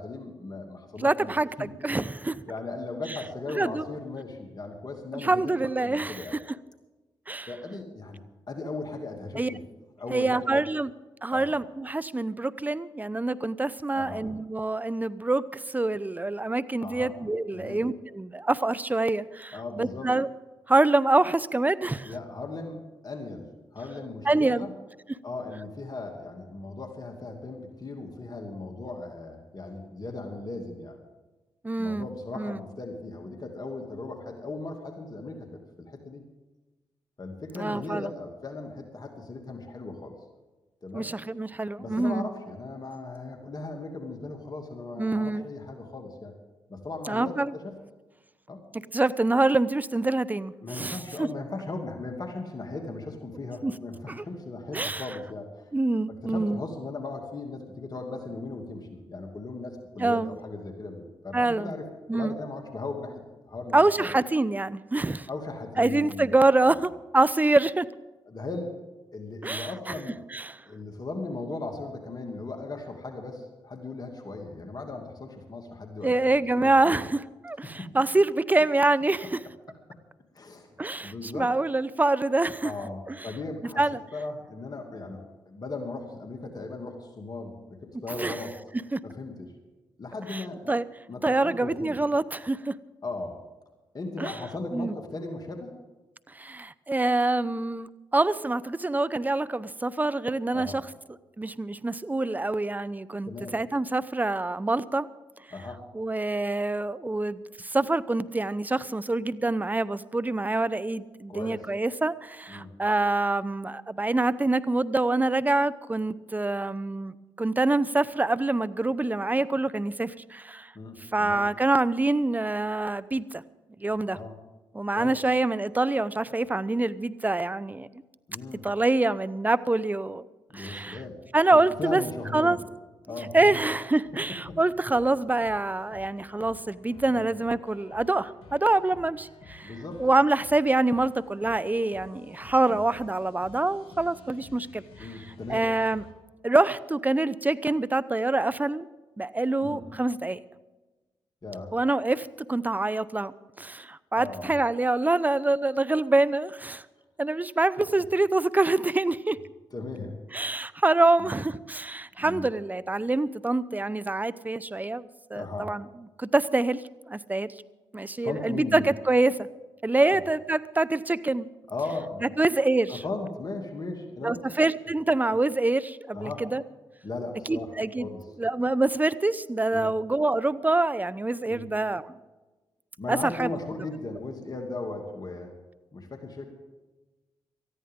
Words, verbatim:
دي ما ما طلعت حصلتش قبل كده. بحاجتك. يعني لو جات على السجاير خدوا والعصير ماشي، يعني كويس إن أنا الحمد هربت أكتر لله. من كده يعني. فأدي يعني أدي أول حاجة هي أدهشتني، أول هي لحظة هارلِم هارلِم آه. أوحش من بروكلين؟ يعني أنا كنت أسمع أها. إنه إن بروكس وال والأماكن ديّة آه، هي اللي أيوه. يمكن أفقر شوية، آه بس هار بالضبط. هارلِم أوحش كمان؟ لأ هارلِم أنيل، هارلِم أنيل. مشكلتها آه، إن فيها يعني الموضوع فيها فيها pimp كتير وفيها الموضوع يعني زيادة عن اللازم يعني. الموضوع إمم، بصراحة إمم. مفتري فيها، ودي كانت أول تجربة في حياتي، أول مرّة في حياتي أنزل أمريكا كانت في الحتّة دي. فالفكرة إن آه هي فعلًا. لأ، فعلًا حتّة حتى سيرتها مش حلوة خالص، مش تمام؟ أخ مش حلو، بس أنا ما اهم. أعرفش، يعني أنا ما هي كلّها أمريكا بالنسبة لي وخلاص، أنا ما ما أعرفش أي اهم. حاجة خالص يعني، بس طبعًا مع آه الوقت فعلًا. اكتشفت. آه. اكتشفت إن هارلِم دي مش تنزلها تاني. ما ينفعش آه، ما ينفعش ما ينفعش أمشي ناحيتها مش هاسكن فيها، ما ينفعش أمشي ناحيتها خالص يعني. إمم، فاكتشفت إمم. الhostel اللي أنا باقعد فيه الناس بتيجي تقعد مثلًا يومين وتمشي، يعني كلّهم ناس في كليات أو آه. حاجة زي كده ب فبعد كده فعلًا، عرفت، وبعد كده إمم. ما اقعدش باهوّب ناحية هارلِم أو دي خالص. شحاتين يعني. أو عايزين شحاتين سيجارة، آه. عصير. ده هي ال اللي اللي أصلًا اللي صدمني موضوع العصير ده كمان، اللي هو آجي أشرب حاجة بس، حد يقول لي هات شوية، يا جماعة ده ما بتحصلش في مصر حد إيه إيه يا جماعة؟ عصير بكام يعني؟ مش بالضبط. معقول الفقر ده. آه، فدي حسّيت فعلًا. بقى إن أنا يعني بدل ما رُحت أمريكا تقريبًا رُحت الصومال، ركبت طيارة غلط، ما فهمتش، لحد ما الط ما الطيارة اتأقلمت جابتني وفهمت. غلط. آه، أنتِ بقى حصل لِك موقف إمم. تاني مشابه؟ آمم، آه، بس ما أعتقدش إن هو كان ليه علاقة بالسفر، غير إن أنا شخص آه. مش مش مسؤول أوي يعني، كنت تمام. ساعتها مسافرة مالطا، أها. و وفي السفر كنت يعني شخص مسؤول جدًا، معايا باسبوري، معايا ورقي، الدنيا كويس. كويسة. إمم. آمم، بعدين قعدت هناك مدة وأنا راجعة كنت آمم، كنت أنا مسافرة قبل ما الجروب اللي معايا كلّه كان يسافر، إمم، تمام. فكانوا عاملين بيتزا اليوم ده، أها، ومعانا كويس. شوية من إيطاليا ومش عارفة إيه، فعاملين البيتزا يعني إمم. إيطالية من نابولي و يا سلام! فأنا أنتِ قُلت بس يعني خلاص شهية. آه. قُلت خلاص بقى يعني خلاص البيتزا أنا لازم آكل أدوقها، أدوقها قبل أمّا أمشي، بالضبط. وعاملة حسابي يعني مالطا كلّها إيه، يعني حارة واحدة على بعضها وخلاص ما فيش مشكلة. إمم، تمام. آمم، رُحت وكان الcheck in بتاع الطيارة قفل بقى له إمم. خمس دقايق. ياه! وأنا وقفت كنت هاعيّط لها، وقعدت أتحايل آه. عليها أقول لها: "أنا أنا أنا غلبانة، أنا مش معايا فلوس أشتري تذكرة تاني." تمام. حرام. الحمد إمم. لله اتعلمت، طنط يعني زعّقت فيّا شوية، بس أها. طبعًا كنت أستاهل، أستاهل ماشي، طنط البيتزا كانت مين؟ كويسة، اللي هي ت آه. بتاعة بتاعة الcheck in آه، بتاعة wizz آه air. طنط ماشي، ماشي، لو تمام. سافرت أنت مع wizz air قبل أها، كده؟ لا، لأ، أكيد، بصراحة أكيد، خالص. لأ ما ما سافرتش؟ ده لو لأ. جوّه أوروبا يعني wizz air إمم. ده ما أنا أسهل عارف إن حاجة هو مشهور جدًا wizz air دوّة و ومش فاكر شركة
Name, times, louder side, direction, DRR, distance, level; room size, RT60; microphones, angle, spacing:
voice 1, 0.0-1.3 1.6-1.7 2.2-6.4 7.5-9.6 10.0-10.6 11.3-11.6 13.9-14.2 16.8-17.1 17.5-17.8 19.5-20.1 22.0-24.7 25.2-31.0 31.8-36.2 37.2-40.2 40.8-41.1 41.8-46.3 46.7-47.7 48.5-48.6 50.6-55.7 56.1-61.9 62.1-64.1 65.3-66.3 66.6-66.8 68.3-68.7 69.1-70.2 70.7-76.3 76.5-77.0 77.6-77.9 80.3-80.7 81.0-81.5 82.6-83.8 84.1-88.5 89.0-89.5 90.0-90.7 91.1-92.0 93.0-93.4 93.9-95.7 100.5-100.8 103.3-103.5 105.5-105.8 111.3-111.7 112.5-112.7 120.7-121.4 124.1-124.4 124.9-125.2 128.3-128.6 130.5-131.2 131.5-132.6 133.1-133.5 134.3-134.6 137.1-137.3 139.6-140.1 142.7-142.8 145.0-145.6 149.6-149.8 151.4-151.7 154.2-154.5 159.7-160.2 161.2-161.4 162.2-162.5 165.3-165.7 168.2-168.9 170.0-170.2 171.7-172.3 172.9-174.4 176.1-176.4 177.0-178.3 179.7-179.9 181.5-181.7 183.0-185.6 185.9-186.5, left 3 dB, 45° left, 3 dB, 2.6 m, -37 dB
voice 2, 1.0-2.4 3.5-3.8 5.1-6.4 7.3-7.5 9.3-9.5 10.1-10.9 11.2-20.3 20.7-22.1 24.3-24.7 31.6-32.1 32.4-32.6 37.6-38.1 40.9-42.3 45.0-45.5 47.1-47.5 48.9-51.3 53.6-53.7 54.1-54.2 54.7-55.0 55.7-56.6 60.0-60.3 61.3-61.7 62.1-62.4 63.7-65.3 65.8-67.9 69.4-69.7 70.3-70.6 76.0-79.4 80.8-82.7 83.1-83.2 83.8-84.0 88.1-88.4 88.9-89.0 90.3-90.4 90.7-90.8 91.2-92.7 94.2-94.3 94.7-94.9 96.3-100.8 101.4-105.1 105.9-120.7 121.1-123.4 123.8-124.2 124.7-127.9 128.6-130.2 130.5-131.0 131.3-132.0 132.3-132.6 133.1-139.7 140.0-145.1 145.5-146.0 146.4-148.9 149.2-150.4 151.7-156.8 157.2-159.4 160.3-165.8 166.2-167.5 167.9-169.5 169.8-171.5 172.2-173.0 174.2-176.6 177.5-178.1 178.4-182.1 183.1-183.5, right 2 dB, 15° right, 17 dB, 0.7 m, -26 dB
sound 1, 134.0-146.1, left 4 dB, 70° left, 2.6 m, -51 dB
19.0 x 14.0 x 3.7 m, 1.2 s
supercardioid pair, 55°, 10 cm